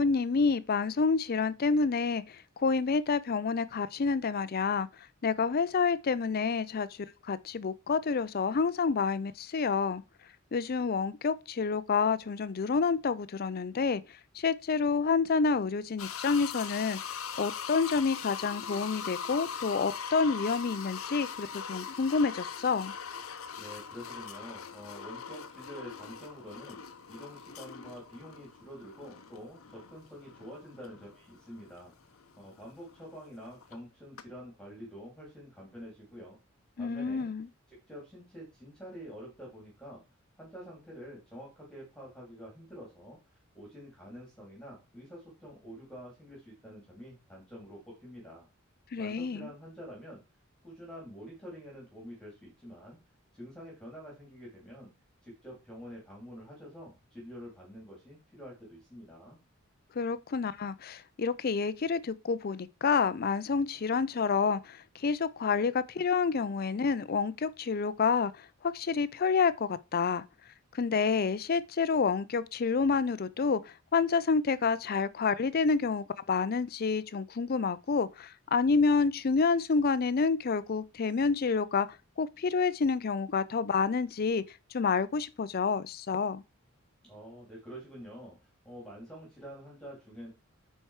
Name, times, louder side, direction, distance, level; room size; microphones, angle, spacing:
voice 1, 0.0-4.9 5.2-6.9 7.3-10.0 10.5-14.0 14.3-17.0 17.4-22.9 36.8-37.5 48.9-49.5 60.0-70.2 70.7-81.9 82.2-84.4 84.7-86.4, left 5 dB, 45° left, 0.5 m, -28 dB
sound 1, 16.0-33.8 34.2-34.3, left 7 dB, 85° left, 0.8 m, -41 dB
voice 2, 23.5-26.8 27.1-36.4 36.8-37.3 37.7-40.0 40.4-43.2 43.5-48.4 49.0-50.2 50.6-53.0 53.3-54.9 55.2-59.4 87.0-90.3, equal, 5° left, 3.0 m, -47 dB
8.8 x 4.5 x 4.8 m
head